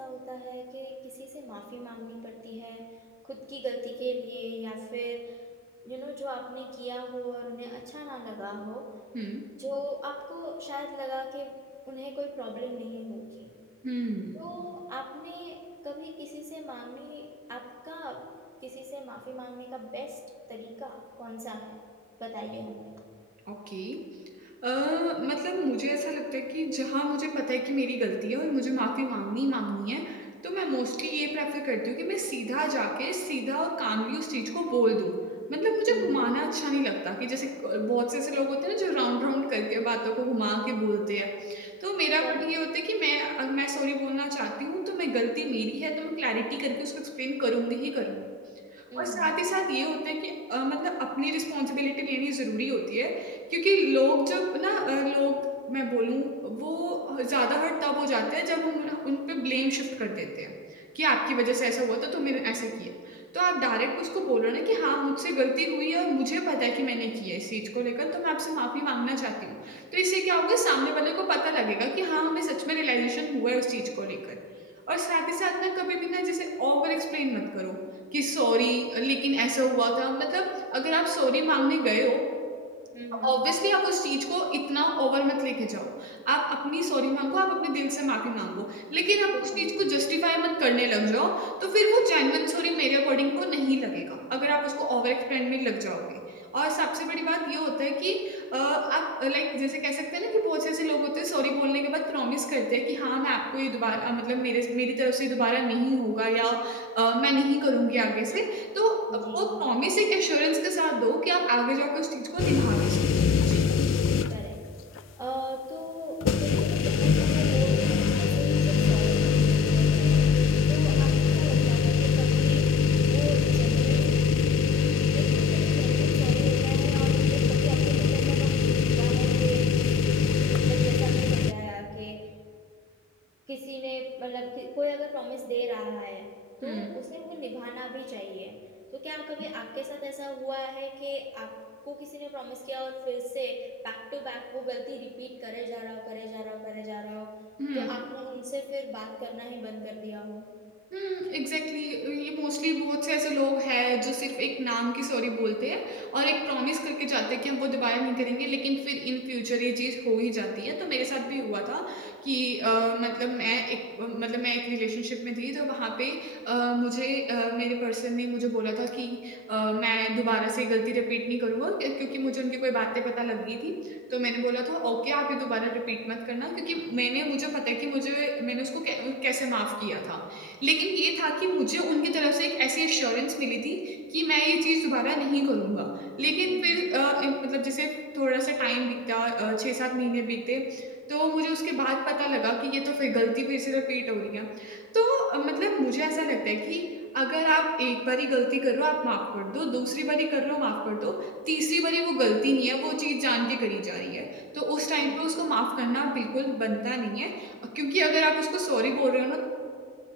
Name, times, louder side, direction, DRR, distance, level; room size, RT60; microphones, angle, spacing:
voice 1, 0.0-2.8 3.2-5.4 5.8-8.9 9.6-11.6 11.9-13.5 14.3-18.2 18.6-20.2 20.5-21.8 22.2-22.9 35.9-36.1 42.2-42.5 48.9-49.3 82.9-83.4 89.3-89.7 108.3-108.4 109.1-109.6 114.3-114.6 115.2-117.9 118.2-122.7 123.0-124.3 125.1-129.7 130.7-132.3 133.5-136.3 136.6-138.6 138.9-141.5 141.8-147.3 147.7-150.5 186.4-186.8 205.0-205.2, equal, 15° right, 1 dB, 1.7 m, -37 dB
voice 2, 13.8-14.4 23.5-24.0 24.6-35.1 35.5-46.9 47.2-48.3 48.7-55.4 55.7-74.4 74.9-77.8 78.1-82.2 83.2-109.0 109.3-113.0 113.4-113.6 136.6-136.9 147.6-147.9 150.9-187.9 188.1-196.8 197.1-209.4, right 1 dB, 45° right, 2 dB, 1.1 m, -27 dB
sound 1, 112.4-114.6 115.0-115.1 116.2-131.5, left 6 dB, 75° left, 0.4 m, -23 dB
20.0 x 7.3 x 4.3 m, 2.1 s
head